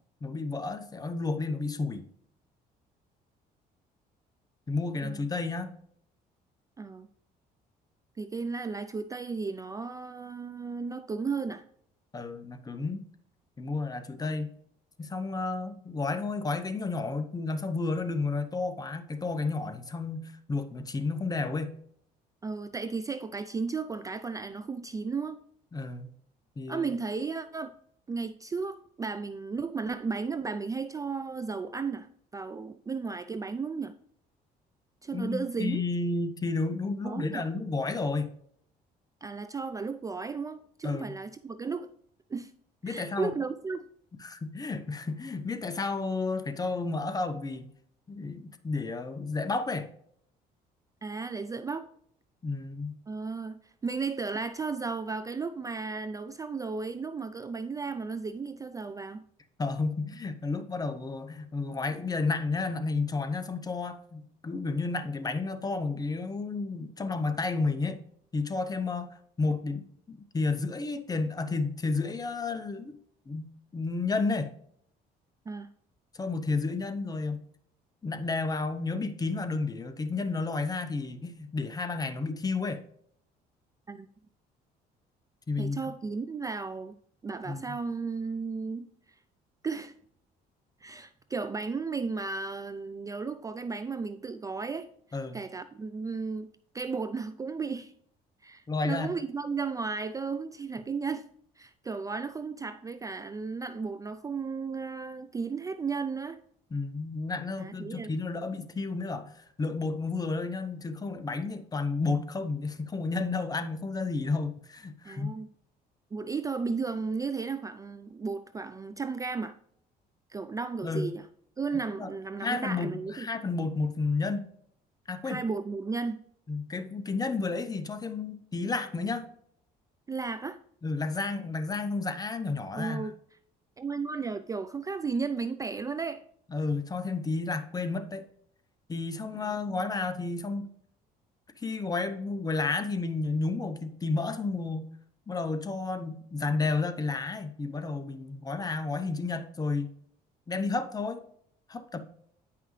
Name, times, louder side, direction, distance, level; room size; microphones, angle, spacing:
voice 1, 0.2-2.0 4.7-5.7 12.1-13.0 13.6-14.6 15.0-21.8 25.7-26.1 26.6-26.9 35.1-38.3 40.8-41.1 42.8-43.4 44.2-47.7 48.1-49.9 52.4-53.0 59.6-68.0 68.3-72.9 73.3-74.5 76.1-77.4 78.0-82.8 85.5-85.9 87.5-87.7 95.1-95.4 98.7-99.1 106.7-109.3 109.6-115.4 120.8-121.2 122.0-122.1 122.4-124.4 125.1-125.4 126.5-129.3 130.8-133.1 136.5-138.3 138.9-140.7 141.6-144.9 145.3-149.9 150.5-151.2 151.7-152.0, left 3 dB, 20° left, 0.8 m, -31 dB
voice 2, 6.8-7.1 8.2-11.6 22.4-25.4 26.7-27.7 28.1-33.9 35.0-35.8 37.0-37.5 39.2-41.9 42.3-42.5 42.9-43.9 51.0-51.9 53.1-59.2 75.5-75.7 83.9-84.1 85.6-86.9 87.2-88.9 89.6-89.9 90.8-94.9 95.3-96.5 96.7-97.9 98.4-101.2 101.6-106.4 107.6-108.1 115.0-115.5 116.1-119.6 120.3-121.3 121.6-123.3 125.2-126.2 130.1-130.6 132.8-133.1 133.8-136.2 139.3-139.8, right 4 dB, 20° right, 0.4 m, -34 dB
9.2 x 5.9 x 3.2 m
cardioid pair, 110°, 17 cm